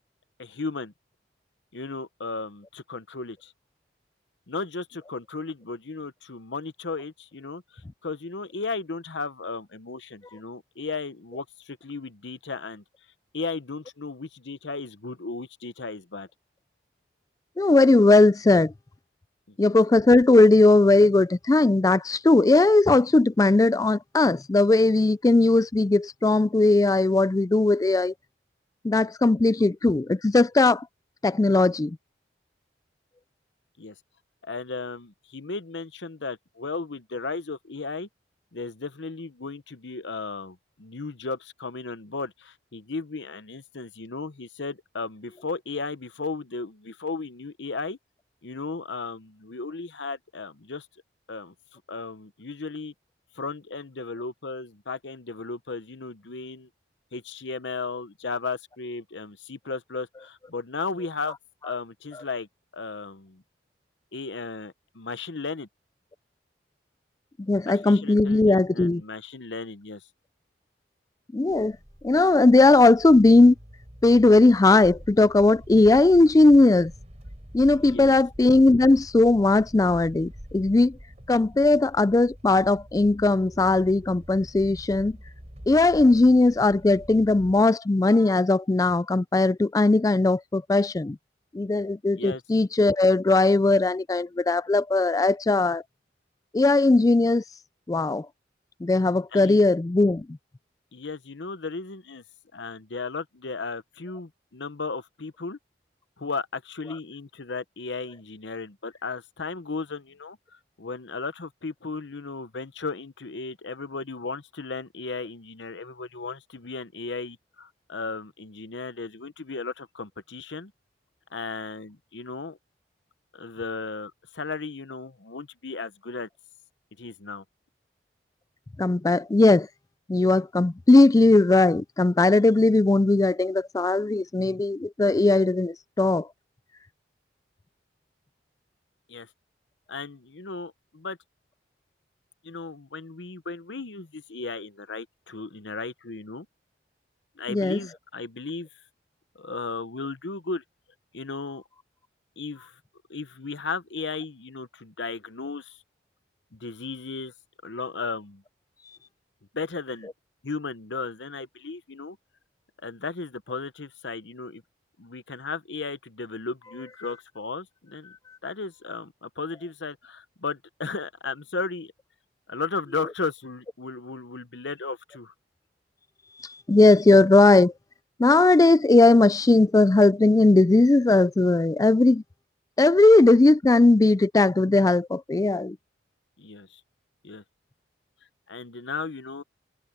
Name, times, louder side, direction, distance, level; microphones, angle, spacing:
voice 1, 0.4-0.9 1.7-3.5 4.5-12.8 13.3-16.3 19.5-19.7 33.8-33.9 34.4-38.1 38.5-48.0 48.4-50.9 51.3-52.9 53.3-56.7 57.1-61.4 61.6-62.5 62.7-63.4 64.1-65.7 67.7-70.1 77.8-78.2 92.1-92.4 99.3-99.6 100.9-102.2 102.5-105.6 106.2-120.7 121.3-122.6 123.3-126.3 127.0-127.4 139.1-139.3 139.9-141.2 142.4-146.5 147.4-148.7 149.3-150.6 151.1-151.6 152.4-152.8 153.1-155.8 156.5-157.3 157.6-158.4 159.5-160.1 160.4-162.2 162.8-164.6 165.0-168.1 168.4-171.9 172.5-175.3 186.4-186.8 187.2-187.4 188.5-189.4, left 4 dB, 80° left, 0.9 m, -35 dB
voice 2, 17.6-18.7 19.6-28.1 28.8-30.9 31.2-32.0 67.4-69.0 71.3-71.8 72.0-73.5 74.0-76.9 77.5-81.0 81.3-85.2 85.7-91.2 91.5-95.8 96.5-97.4 97.9-98.3 98.8-100.4 128.8-129.7 130.1-136.3 147.5-147.8 176.4-177.7 178.2-182.2 182.8-185.8, left 2 dB, 20° left, 0.3 m, -18 dB
sound 1, 71.5-87.6, equal, 40° right, 4.7 m, -46 dB
head